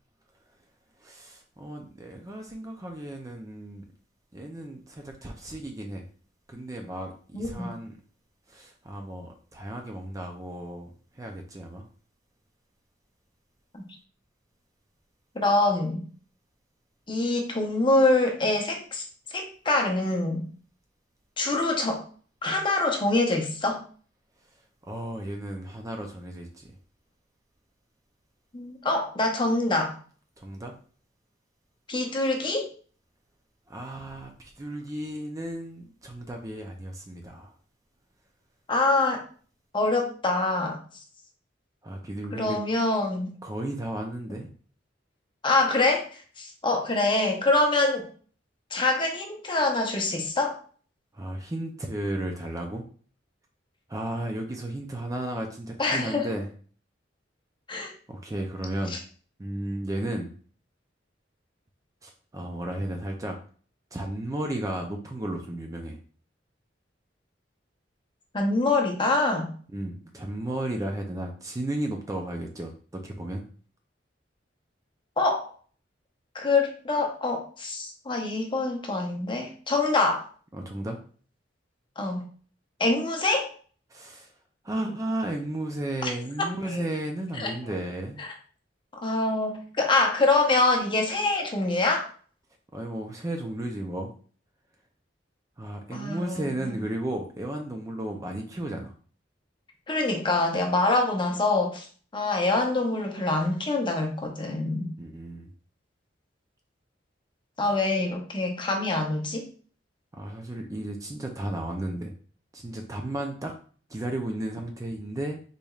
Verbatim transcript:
어, 내가 생각하기에는 얘는 살짝 잡식이긴 해. 근데 막 음, 이상한, 아, 뭐, 다양하게 먹는다고 해야겠지, 아마? 그럼 이 동물의 색, 색깔은 주로 저, 하나로 정해져 있어? 어, 얘는 하나로 정해져 있지. 어, 나 정답. 정답? 비둘기? 아, 비둘기는 정답이 아니었습니다. 아, 어렵다. 아, 비둘기는 그러면, 거의 다 왔는데. 아, 그래? 어, 그래. 그러면 작은 힌트 하나 줄 수 있어? 아, 힌트를 달라고? 아, 여기서 힌트 하나하나가 진짜 크긴 한데. 오케이, 그러면, 음, 얘는, 아, 뭐라 해야 되나, 살짝, 잔머리가 높은 걸로 좀 유명해. 앞머리가? 음, 잔머리라 해야 되나, 지능이 높다고 봐야겠죠, 어떻게 보면. 어, 그러, 어, 아, 이건 또 아닌데? 정답! 어, 정답? 어, 앵무새? 아, 아, 앵무새, 앵무새는 아닌데. 어, 그, 아, 그러면 이게 새 종류야? 아니, 뭐, 새 종류지, 뭐. 아, 앵무새는 아, 그리고 애완동물로 많이 키우잖아. 그러니까 내가 말하고 나서, 아, 애완동물을 별로 안 키운다 그랬거든. 음, 나 왜 이렇게 감이 안 오지? 아, 사실 이제 진짜 다 나왔는데. 진짜 답만 딱 기다리고 있는 상태인데,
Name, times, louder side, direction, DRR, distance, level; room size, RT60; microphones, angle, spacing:
voice 1, 1.0-3.9 4.3-6.0 6.5-8.0 8.5-11.9 24.4-24.6 24.8-26.8 30.4-30.7 33.7-37.5 41.8-42.6 43.4-44.5 51.1-52.9 53.9-56.5 58.1-59.0 59.4-60.3 62.0-63.4 63.9-66.0 69.7-73.5 80.5-81.0 83.9-84.3 84.6-88.2 92.7-94.1 95.6-98.9 105.0-105.5 110.1-112.1 112.5-113.6 113.9-115.4, right 1 dB, 20° right, 3 dB, 0.4 m, -34 dB
voice 2, 7.3-7.7 15.3-16.0 17.1-19.0 19.3-20.4 21.4-22.0 22.4-23.8 28.5-30.0 31.9-32.7 38.7-39.2 39.7-40.8 42.3-43.3 45.4-48.0 48.7-50.6 55.8-56.3 57.7-57.9 68.3-69.5 75.2-75.5 76.3-80.3 82.0-82.2 82.8-83.5 86.0-86.1 86.6-86.8 87.4-87.5 88.2-88.3 89.0-92.1 95.9-96.5 99.9-101.9 102.1-104.9 107.6-109.5, left 2 dB, 25° left, 2 dB, 0.7 m, -25 dB
4.0 x 3.4 x 2.3 m, 0.43 s
head